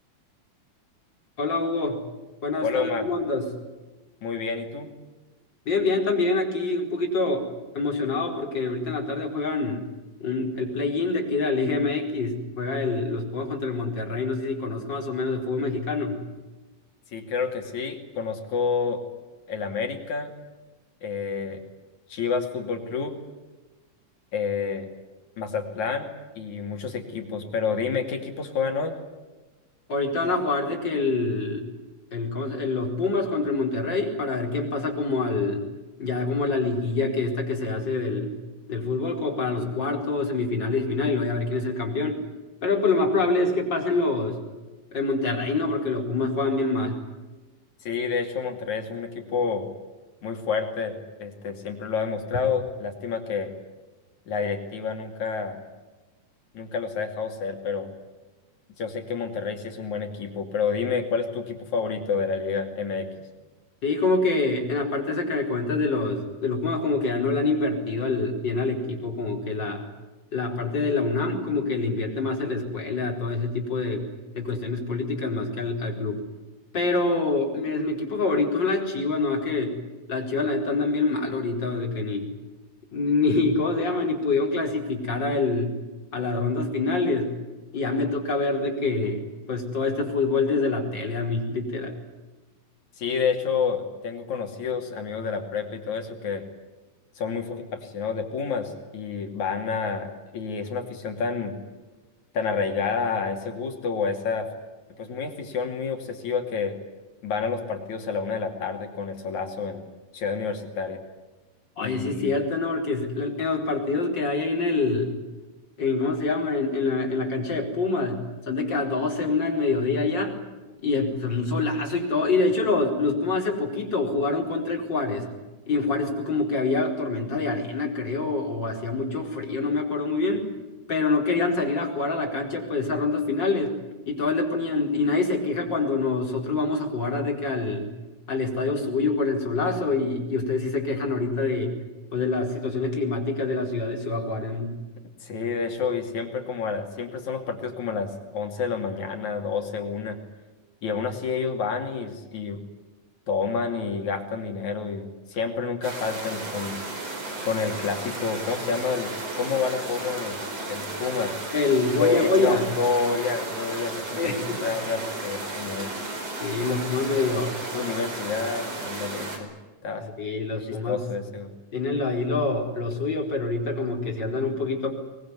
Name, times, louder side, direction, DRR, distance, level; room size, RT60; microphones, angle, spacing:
voice 1, 1.4-2.0 2.4-3.5 5.6-9.9 10.2-16.2 29.9-31.7 32.1-35.7 36.0-38.3 38.7-42.2 42.6-44.4 44.9-47.0 52.3-52.4 63.8-69.9 70.3-74.1 74.3-76.2 76.7-79.8 80.1-82.3 82.9-85.8 86.1-87.3 87.7-89.2 89.5-92.0 111.8-115.2 115.8-120.4 120.8-125.3 125.7-130.5 130.9-133.8 134.1-137.9 138.3-141.8 142.1-144.8 161.5-162.7 164.2-164.7 166.4-167.6 170.2-171.0 171.7-174.9, left 3 dB, 35° left, 1 dB, 5.0 m, -26 dB
voice 2, 2.6-3.1 4.2-4.9 17.1-19.0 19.5-20.3 21.0-21.6 22.1-23.1 24.3-24.9 25.4-26.1 26.4-29.0 47.8-49.7 50.2-53.5 54.3-55.6 56.5-57.9 58.8-63.1 93.0-96.4 97.2-101.6 102.3-104.5 105.0-106.8 107.2-109.8 110.1-111.0 111.8-112.4 145.2-150.2 150.8-152.6 153.3-156.8 157.4-161.3 162.0-165.9 167.7-169.5 169.8-170.1 170.6-171.5, left 5 dB, 65° left, 4 dB, 3.9 m, -29 dB
sound 1, 155.8-169.4, right 2 dB, 50° right, 5.7 m, -34 dB
23.5 x 21.5 x 9.7 m, 1.2 s
omnidirectional pair, 3.6 m